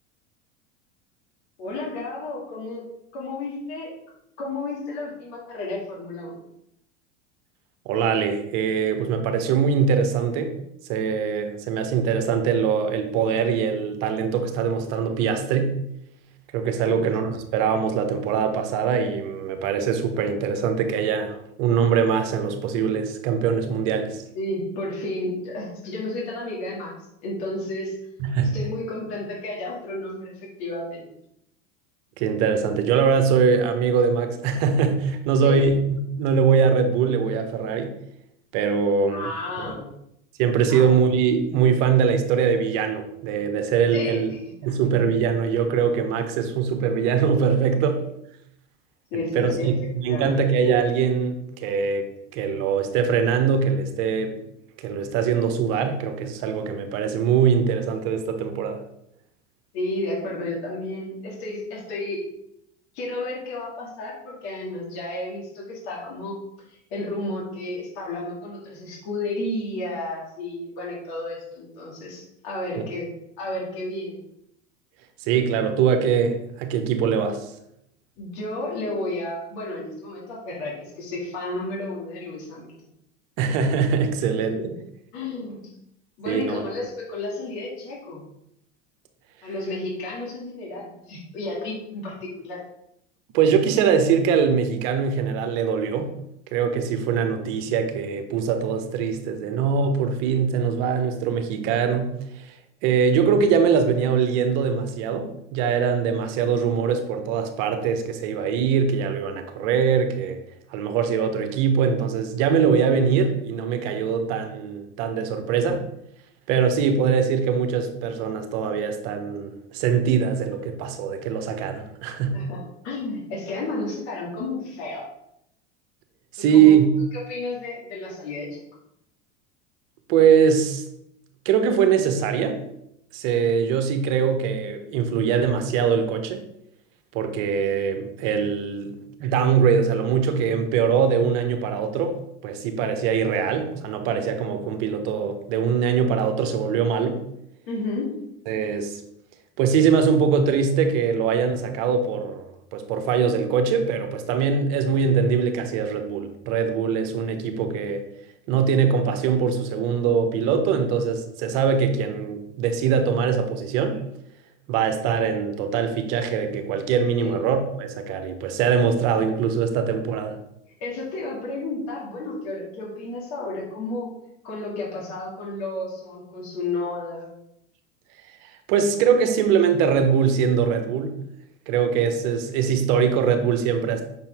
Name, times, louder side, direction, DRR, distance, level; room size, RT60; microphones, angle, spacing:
voice 1, 1.6-2.8 3.1-3.9 4.4-6.4 16.8-17.1 24.3-26.9 27.2-27.9 28.5-31.1 35.4-35.6 39.1-39.9 40.7-41.0 43.9-44.4 47.8-48.0 49.1-49.7 50.0-50.4 59.7-62.2 62.9-66.4 66.7-73.1 73.4-74.2 78.2-82.7 84.5-84.7 85.1-85.7 86.2-88.2 89.4-92.6 122.3-125.0 126.4-126.8 127.3-128.6 147.7-148.1 167.2-167.4 170.8-174.1 174.4-177.4, left 2 dB, 65° left, -4 dB, 2.5 m, -32 dB
voice 2, 7.8-10.5 10.9-15.7 16.5-24.2 28.2-28.5 32.2-37.9 38.5-39.3 39.6-39.7 40.4-44.3 44.6-48.0 49.1-52.1 52.3-54.4 54.8-58.8 72.7-72.8 75.2-77.5 83.4-84.7 86.3-86.6 93.3-96.1 96.5-102.5 102.8-110.4 110.7-115.8 116.5-122.4 126.3-126.9 130.1-130.8 131.4-132.6 133.1-136.4 137.1-142.1 142.4-147.2 148.5-149.0 149.6-152.5 152.7-158.0 158.5-164.0 164.7-170.4 178.7-181.1 181.7-184.0, right 6 dB, 60° right, 7 dB, 1.1 m, -22 dB
6.7 x 4.3 x 3.6 m, 0.78 s
hypercardioid pair, 90°, 36 cm